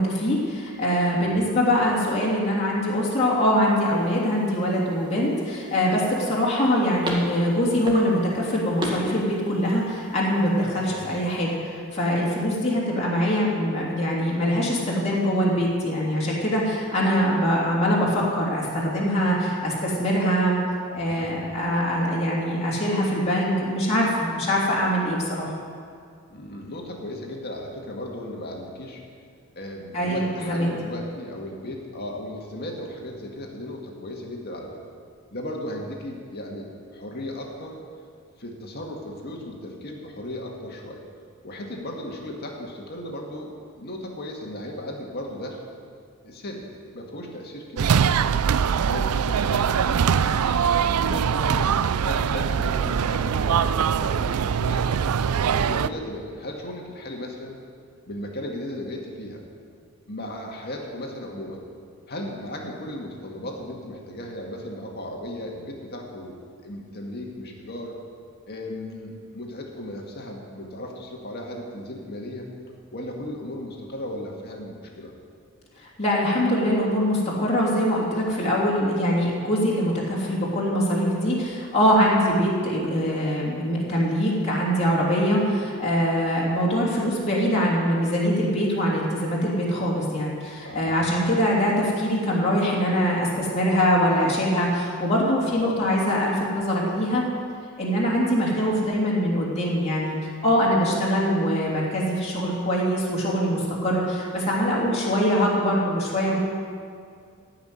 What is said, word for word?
فيه. آآ بالنسبة بقى سؤال إن أنا عندي أسرة، آه عندي أولاد، عندي ولد وبنت، آآ بس بصراحة يعني جوزي هو اللي متكفّل بمصاريف البيت كلّها، أنا ما باتدخّلش في أي حاجة، فالفلوس دي هتبقى معايا م يعني ما لهاش استخدام جوّه البيت، يعني عشان كده أنا ب عمّالة بافكّر أستخدمها، أستثمرها، آآ أ يعني أشيلها في البنك، مش عارفة، مش عارفة أعمل إيه بصراحة. إمم، نقطة كويسة جدًا على فكرة برضه إن ما عندكيش آآ أي وقت حالًا التزامات. دلوقتي أو البيت آه، أو الالتزامات أو حاجات زي كده، فدي نقطة كويسة جدًا على فكرة. ده برضه هيدّيكِ يعني حرية أكتر في التصرُّف في الفلوس والتفكير بحرية أكتر شوية. وحتّة برضه إن الشغل بتاعِك مستقر ده برضه نقطة كويسة، إن هيبقى عندِك برضه دَخْل ثابت، ما فيهوش تأثير كبير على الفلوس اللي بتدخُل لِك أو التأثير الكبير اللي بيدخُل لِك أثناء حياتِك اليومية. فدي نقطة كويسة جدًا. هل شغلِك الحالي مثلًا بالمكانة الجديدة اللي بقيتِ فيها مع حياتكم مثلًا عمومًا، هل معاكِ كل المتطلبات اللي أنتِ محتاجاها؟ يعني مثلًا معاكم عربية، البيت بتاعكم ام تمليك مش إيجار، آمم، متعتكم نفسها بتعرفوا تصرفوا عليها عادي بتنزلي ماليًا، والّا كل الأمور مستقرة والّا فيها مشكلة؟ لأ الحمد لله الأمور مستقرة، وزي ما قُلت لك في الأول يعني جوزي اللي متكفّل بكل المصاريف دي. آه عندي بيت آآ م تمليك، عندي عربية، آآ موضوع الفلوس بعيد عن ميزانية البيت وعن التزامات البيت خالص يعني. آآ عشان كده ده تفكيري كان رايح إن أنا أستثمرها والّا أشيلها. وبرضه في نقطة عايزة ألفت نظرك ليها، إن أنا عندي مخاوف دايمًا من قدّام، يعني آه أنا باشتغل ومركزي في الشغل كويس وشغلي مستقر، بس عمّالة أقول شوية هاكبر وشوية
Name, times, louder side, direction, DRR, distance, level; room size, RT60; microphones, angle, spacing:
voice 1, 0.0-20.6 20.9-25.5 29.9-30.7 75.8-97.2 97.8-100.2 100.4-106.4, equal, 30° left, -6 dB, 3.0 m, -23 dB
voice 2, 1.2-1.5 10.8-11.2 20.9-21.6 26.3-29.0 29.6-34.7 35.3-37.8 38.4-41.0 41.4-43.5 43.8-45.6 46.2-46.7 46.9-48.4 48.9-55.0 55.5-57.6 58.1-59.4 60.1-61.7 62.1-68.0 68.5-72.5 72.9-75.1 90.6-91.1 98.6-98.9, left 1 dB, 45° left, 0 dB, 2.0 m, -36 dB
sound 1, 3.7-11.4, equal, 20° right, 1.9 m, -38 dB
sound 2, 47.8-55.9, right 7 dB, 85° right, 0.4 m, -22 dB
16.0 x 6.0 x 9.5 m, 2.2 s
head